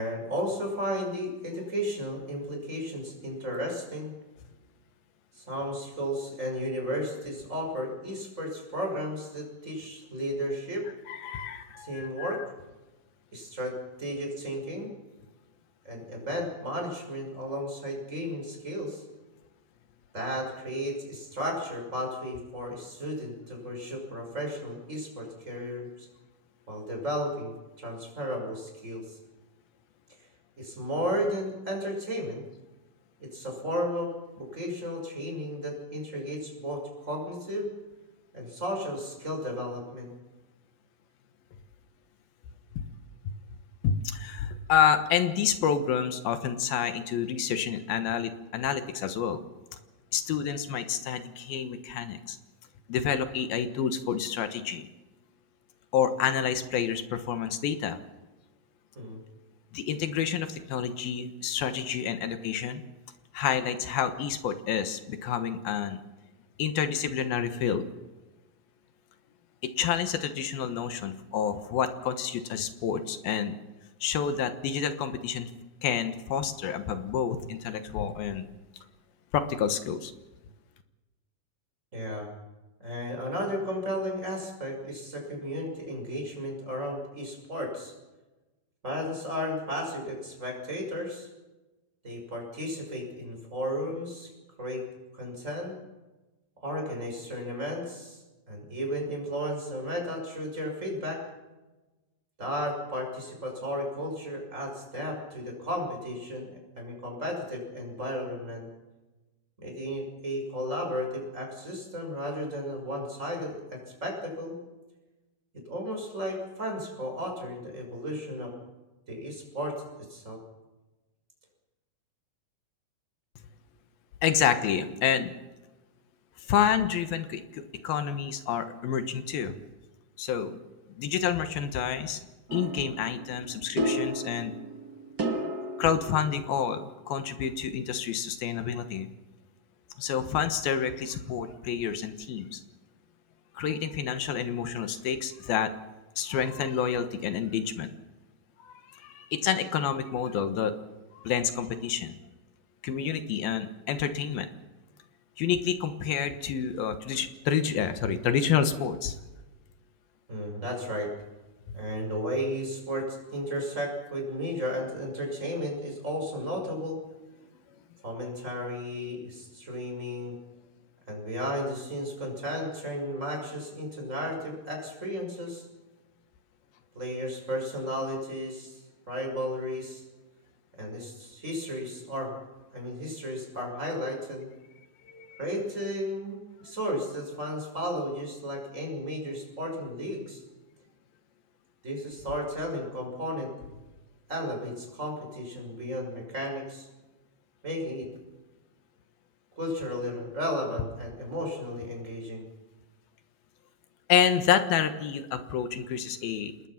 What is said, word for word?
and also find the educational implications interesting. Some schools and universities offer esports programs that teach leadership, teamwork, strategic thinking, and event management alongside gaming skills. That creates a structured pathway for a student to pursue professional esports careers while developing transferable skills. It's more than entertainment, it's a form of vocational training that integrates both cognitive and social skill development. Uh, and these programs often tie into research and analy- analytics as well. Students might study game mechanics, develop A I tools for strategy, or analyze players' performance data. Mm. The integration of technology, strategy, and education highlights how esport is becoming an interdisciplinary field. It challenged the traditional notion of what constitutes a sport and showed that digital competition can foster above both intellectual and practical skills. Yeah. And another compelling aspect is the community engagement around esports. Fans aren't passive spectators, they participate in forums, create content, organize tournaments, and even influence the meta through their feedback. That participatory culture adds depth to the competition, I mean competitive environment, making it a collaborative ecosystem rather than a one-sided spectacle. It almost like fans co-author the evolution of the esports itself. Exactly, and fan-driven co- co- economies are emerging too. So, digital merchandise, in-game items, subscriptions, and crowdfunding all contribute to industry sustainability. So, funds directly support players and teams, creating financial and emotional stakes that strengthen loyalty and engagement. It's an economic model that blends competition, community, and entertainment, uniquely compared to uh, tradi- tradi- uh, sorry, traditional sports. Mm, that's right. And the way sports intersect with media and entertainment is also notable. Commentary, streaming, and behind the scenes content turn matches into narrative experiences. Players' personalities, rivalries, and his- histories are I mean histories are highlighted, creating stories that fans follow just like any major sporting leagues. This storytelling component elevates competition beyond mechanics, making it culturally relevant and emotionally engaging. And that narrative approach increases a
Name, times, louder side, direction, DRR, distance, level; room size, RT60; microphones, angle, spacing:
voice 1, 0.0-4.2 5.3-10.8 11.8-12.4 13.3-14.9 15.8-19.0 20.1-26.1 26.7-29.2 30.6-32.4 33.2-37.7 38.3-40.1 59.0-59.2 81.9-82.3 82.8-87.9 88.8-91.3 92.0-94.3 94.6-94.8 95.1-95.7 96.6-98.2 98.5-101.2 102.4-108.7 109.6-114.6 115.6-118.5 119.1-119.8 120.1-120.4 160.3-161.1 161.7-167.0 168.0-170.4 171.1-175.7 176.9-180.0 180.8-182.4 182.7-184.5 185.4-190.4 191.8-193.5 194.3-196.9 197.6-198.1 199.6-202.4, equal, 20° right, 1 dB, 6.3 m, -34 dB
voice 2, 11.1-12.4 42.7-42.8 43.8-49.4 50.1-52.4 52.9-54.9 55.9-58.0 59.7-62.8 63.3-66.0 66.6-67.8 69.6-73.6 74.0-75.5 75.8-78.5 79.3-80.1 124.2-125.3 126.5-129.6 130.2-130.6 131.0-132.2 132.5-134.5 135.8-139.1 140.0-142.6 143.5-145.7 146.2-147.9 148.6-150.8 151.1-152.2 152.8-154.5 155.4-159.2 161.7-161.8 185.1-185.4 204.1-206.5, left 8 dB, 75° left, 9 dB, 3.1 m, -28 dB
sound 1, 132.5-137.0, equal, 35° right, 1.8 m, -33 dB
27.5 x 20.0 x 5.9 m, 1.1 s
omnidirectional pair, 4.3 m